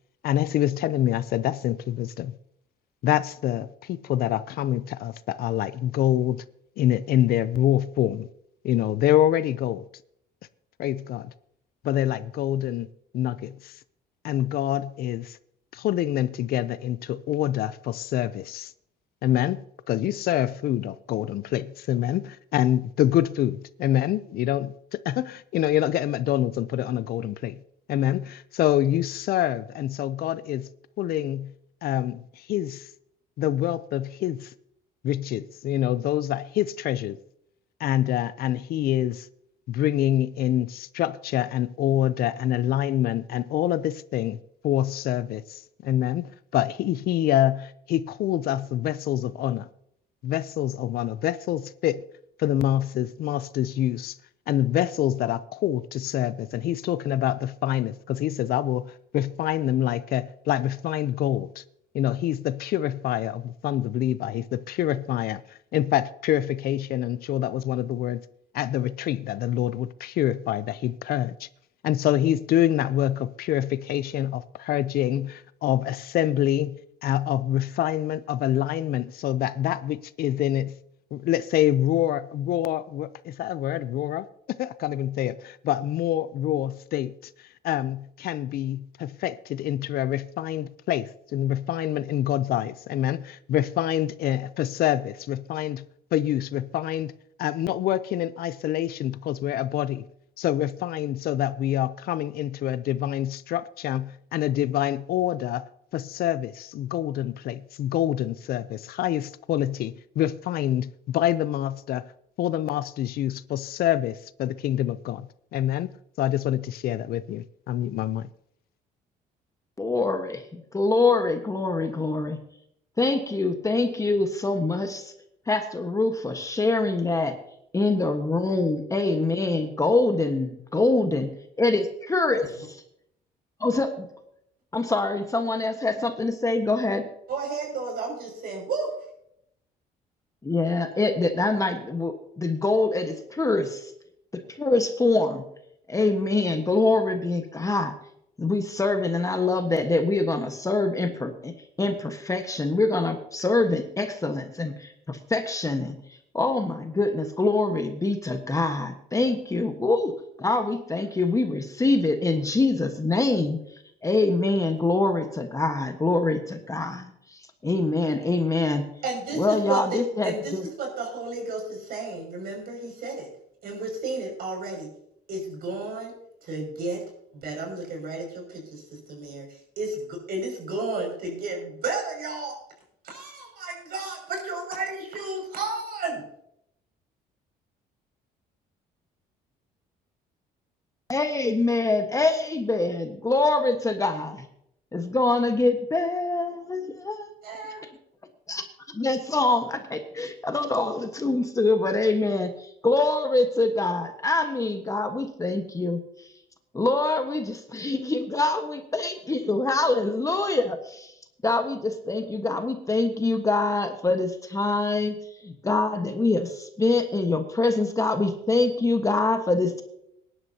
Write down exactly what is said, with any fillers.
And as he was telling me, I said, that's simply wisdom. That's the people that are coming to us that are like gold in in their raw form. You know, they're already gold, praise God, but they're like golden nuggets. And God is pulling them together into order for service. Amen. Because you serve food off golden plates. Amen. And the good food. Amen. You don't, you know, you're not getting McDonald's and put it on a golden plate. Amen. So you serve. And so God is pulling um, his, the wealth of his riches, you know, those are his treasures. And, uh, and he is bringing in structure and order and alignment and all of this thing for service. Amen. But he he uh, he calls us vessels of honor, vessels of honor, vessels fit for the master's master's use, and vessels that are called to service. And he's talking about the finest, because he says, I will refine them like a like refined gold. You know, he's the purifier of the sons of Levi. He's the purifier. In fact, purification, I'm sure that was one of the words at the retreat, that the Lord would purify, that he'd purge. And so he's doing that work of purification, of purging, of assembly, uh, of refinement, of alignment, so that that which is in its, let's say, raw, raw, is that a word, raw? I can't even say it, but more raw state um, can be perfected into a refined place, in refinement in God's eyes, amen? Refined uh, for service, refined for use, refined, uh, not working in isolation because we're a body. So refined so that we are coming into a divine structure and a divine order for service, golden plates, golden service, highest quality, refined by the master for the master's use, for service for the kingdom of God. Amen. So I just wanted to share that with you. I'll mute my mic. Glory, glory, glory, glory. Thank you. Thank you so much, Pastor Ruth, for sharing that in the room. Amen. Golden, golden. It is purest. Oh, so, I'm sorry. Someone else has something to say. Go ahead. Go ahead, Lord. I'm just saying, woo. Yeah, it. I'm like the gold at its purest, the purest form. Amen. Glory be to God. We serve it, and I love that that we are going to serve in per, in perfection. We're going to serve in excellence and perfection. Oh my goodness, glory be to God. Thank you. Ooh, God, we thank you. We receive it in Jesus' name. Amen. Glory to God. Glory to God. Amen. Amen. And this, well, is, y'all, what this, has, this is what the Holy Ghost is saying. Remember, he said it, and we're seeing it already. It's going to get better. I'm looking right at your picture, Sister Mary. It's go- and it's going to get better, y'all. Oh my God, put your riding shoes on. Amen. Amen. Glory to God. It's going to get better. That song, I, I don't know all the tunes to it, but amen. Glory to God. I mean, God, we thank you. Lord, we just thank you. God, we thank you. Hallelujah. God, we just thank you. God, we thank you, God, for this time, God, that we have spent in your presence. God, we thank you, God, for this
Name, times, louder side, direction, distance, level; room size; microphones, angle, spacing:
voice 1, 0.2-2.4 3.0-6.4 6.8-8.3 8.6-9.8 10.8-11.3 11.8-12.9 13.1-13.7 14.2-15.4 15.7-18.7 19.2-27.6 27.9-30.7 31.0-31.5 31.8-32.9 33.4-34.5 35.0-37.2 37.8-39.3 39.7-44.4 44.6-49.7 50.2-52.0 52.4-54.2 54.5-61.6 61.9-65.4 65.7-68.2 68.5-71.5 71.8-80.8 81.1-84.3 84.6-87.1 87.6-95.8 96.1-97.1 97.4-100.0 100.4-105.7 105.9-112.1 112.4-115.9 116.2-118.3, left 12 dB, 65° left, 0.5 m, -26 dB
voice 2, 119.8-122.4 123.0-125.1 125.5-127.3 127.7-131.3 131.6-132.8 133.6-134.1 134.7-137.0 140.4-143.9 144.3-145.4 145.9-147.9 148.4-156.0 156.3-160.1 160.4-163.6 164.0-167.1 167.6-168.9 169.3-170.7 191.1-194.5 194.9-197.3 198.5-206.0 206.7-211.1 211.4-215.2 215.4-219.8, left 3 dB, 20° left, 1.3 m, -25 dB
voice 3, 137.3-138.9 169.0-173.3 173.6-174.9 175.3-176.1 176.4-177.0 177.3-179.5 179.8-182.6 183.0-186.2 197.4-197.8, right 3 dB, 60° right, 6.3 m, -32 dB
21.5 x 11.0 x 2.8 m
cardioid pair, 110°, 17 cm